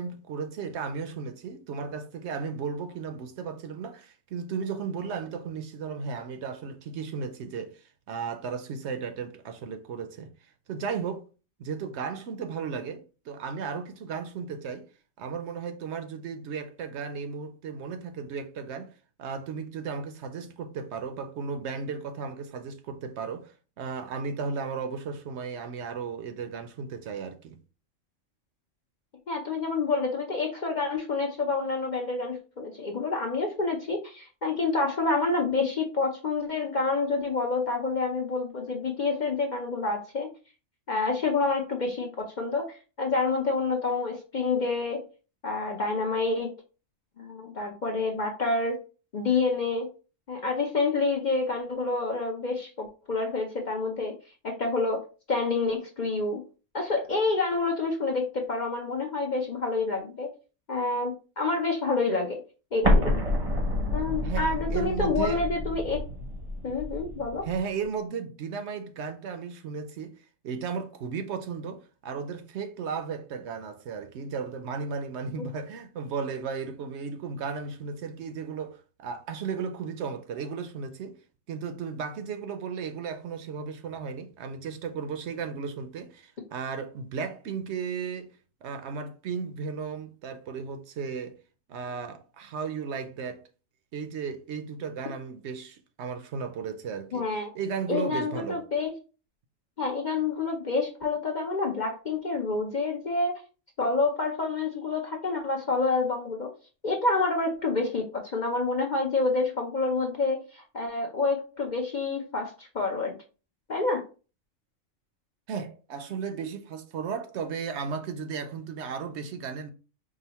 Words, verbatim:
করেছে এটা আমিও শুনেছি তোমার কাছ থেকে। আমি বলবো কিনা বুঝতে পারছিলাম না, কিন্তু তুমি যখন বললে আমি তখন নিশ্চিত হলাম, হ্যাঁ আমি এটা আসলে ঠিকই শুনেছি যে আহ, তারা সুইসাইড অ্যাটেম্প্ট আসলে করেছে। তো যাই হোক, যেহেতু গান শুনতে ভালো লাগে, তো আমি আরো কিছু গান শুনতে চাই। আমার মনে হয় তোমার যদি দু একটা গান এই মুহূর্তে মনে থাকে, দু একটা গান আহ, তুমি যদি আমাকে সাজেস্ট করতে পারো বা কোনো ব্যান্ডের কথা আমাকে সাজেস্ট করতে পারো, আহ, আমি তাহলে আমার অবসর সময়ে আমি আরো এদের গান শুনতে চাই আর কি। হ্যাঁ, তুমি যেমন বললে তুমি তো এক্সোর গান শুনেছো বা অন্যান্য ব্যান্ডের গান শুনেছো, এগুলোর আমিও শুনেছি। আহ, কিন্তু আসলে আমার না বেশি পছন্দের গান যদি বলো তাহলে আমি বলবো যে বিটিএস এর যে গানগুলো আছে আহ, সেগুলো আমার একটু বেশি পছন্দ। আহ, যার মধ্যে অন্যতম স্প্রিং ডে, ডাইনামাইট, তারপরে বাটার, ডিএনএ। আর রিসেন্টলি যে গানগুলো আহ, বেশ পপুলার হয়েছে তার মধ্যে একটা হলো standing next to you. So এই গানগুলো তুমি শুনে দেখতে পারো, আমার মনে হয় বেশ ভালোই লাগবে। আহ, আমার বেশ ভালোই লাগে এই গানগুলো। উম, হ্যাঁ, আর এর তুমি তো মধ্যে বললে যে তুমি এক হুম হুম বলো। হ্যাঁ হ্যাঁ এর মধ্যে ডিনামাইট গানটা আমি শুনেছি, এটা আমার খুবই পছন্দ। আর ওদের ফেক লাভ একটা গান আছে আর কি, যার মধ্যে মানি মানি মানি বলে বা এরকম এইরকম গান আমি শুনেছি আর কি, যেগুলো আহ, আসলে এগুলো খুবই চমৎকার, এগুলো শুনেছি। কিন্তু তুমি বাকি যেগুলো বললে এগুলো এখনো সেভাবে শোনা হয়নি, আমি চেষ্টা করব সেই গানগুলো শুনতে। আর ব্ল্যাক পিঙ্কে আমার পিঙ্ক ভেনম, তারপরে হচ্ছে হাউ ইউ লাইক দ্যাট, এই যে এই দুটো গান আমি বেশ আমার শোনা পড়েছে আর কি। হ্যাঁ, এই এই গানগুলোও বেশ ভালো। গানগুলো বেশ হ্যাঁ এই গানগুলো বেশ ভালো। তবে আমার না ব্ল্যাক পিঙ্কের রোজের যে সলো পারফরমেন্স গুলো থাকে না বা সলো অ্যালবাম গুলো, এটা আমার আবার একটু বেশি পছন্দ। আমার মনে হয় যে ওদের সবগুলোর মধ্যে আহ, ও একটু বেশি ফাস্ট ফরওয়ার্ড, তাই না? হ্যাঁ, আসলে বেশি ফাস্ট ফরওয়ার্ড, তবে আমাকে যদি এখন তুমি আরো বেশি গানের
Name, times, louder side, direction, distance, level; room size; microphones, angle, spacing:
voice 1, 0.0-10.3 10.7-11.3 11.6-14.9 15.2-18.9 19.2-27.6 64.2-65.4 67.4-70.2 70.4-81.1 81.5-88.3 88.6-91.4 91.7-93.4 93.9-97.3 97.5-98.6 115.5-119.7, right 5 dB, 65° right, 0.8 m, -35 dB
voice 2, 29.3-40.3 40.9-42.7 43.0-45.0 45.4-46.5 47.2-48.8 49.1-49.9 50.3-54.1 54.4-56.4 56.7-60.3 60.7-62.4 62.7-63.2 63.9-66.0 66.6-67.5 97.1-97.5 97.9-98.9 99.8-103.4 103.8-106.5 106.8-113.1 113.7-114.0, left 3 dB, 50° left, 0.5 m, -28 dB
Explosion, 62.8-67.6, left 1 dB, 35° right, 0.6 m, -28 dB
4.8 x 2.5 x 2.9 m
omnidirectional pair, 1.4 m